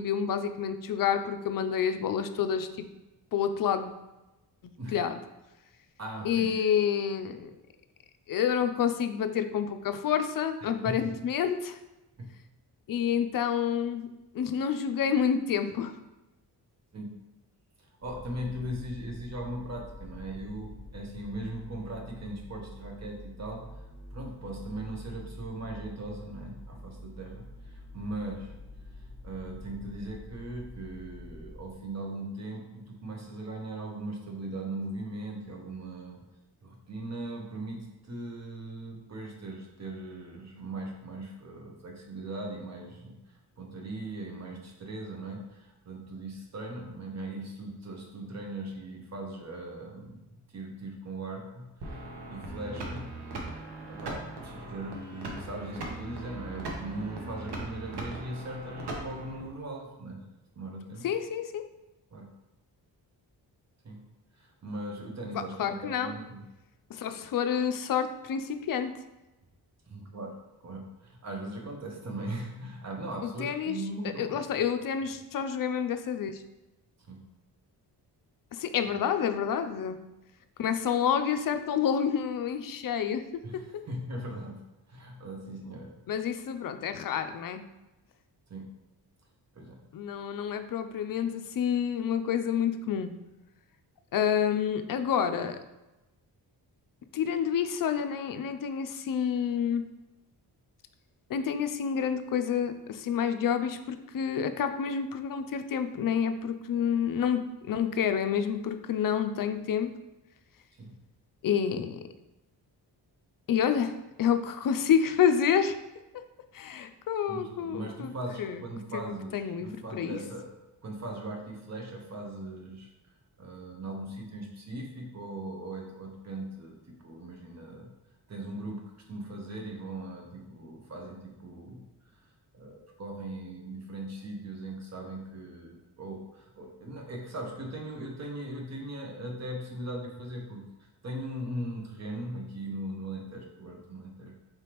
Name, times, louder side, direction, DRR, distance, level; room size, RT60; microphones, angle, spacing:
voice 1, 0.0-2.9 3.3-3.9 4.6-5.2 6.2-7.5 8.3-11.8 12.9-14.1 14.3-15.9 61.0-61.6 65.6-66.1 66.9-68.9 73.2-73.8 74.2-76.4 78.5-80.0 80.6-83.3 83.5-83.6 86.1-87.6 89.9-93.1 94.1-95.6 97.1-99.8 101.3-109.9 111.4-112.0 113.5-115.8 116.5-118.1 118.4-118.6 119.3-120.2, left 8 dB, 55° left, 9 dB, 0.4 m, -28 dB
voice 2, 6.0-6.6 10.6-10.9 12.2-12.3 16.9-17.2 18.0-23.8 24.1-28.5 29.2-36.2 36.6-50.2 50.5-53.6 53.9-60.2 60.6-61.1 62.1-62.3 63.8-64.0 64.4-66.4 69.9-74.4 77.1-77.2 78.8-78.9 83.4-84.6 84.9-85.9 88.5-88.7 89.5-89.8 110.8-110.9 117.3-120.5 120.8-122.9 123.4-127.9 128.3-132.2 132.5-144.3, right 1 dB, 40° right, 1 dB, 0.9 m, -39 dB
sound 1, 18.0-31.7, left 1 dB, ahead, 0.6 m, -46 dB
sound 2, 51.8-59.4, right 2 dB, 70° right, 1.0 m, -39 dB
4.7 x 3.4 x 3.0 m, 1.0 s
cardioid pair, 95°, 42 cm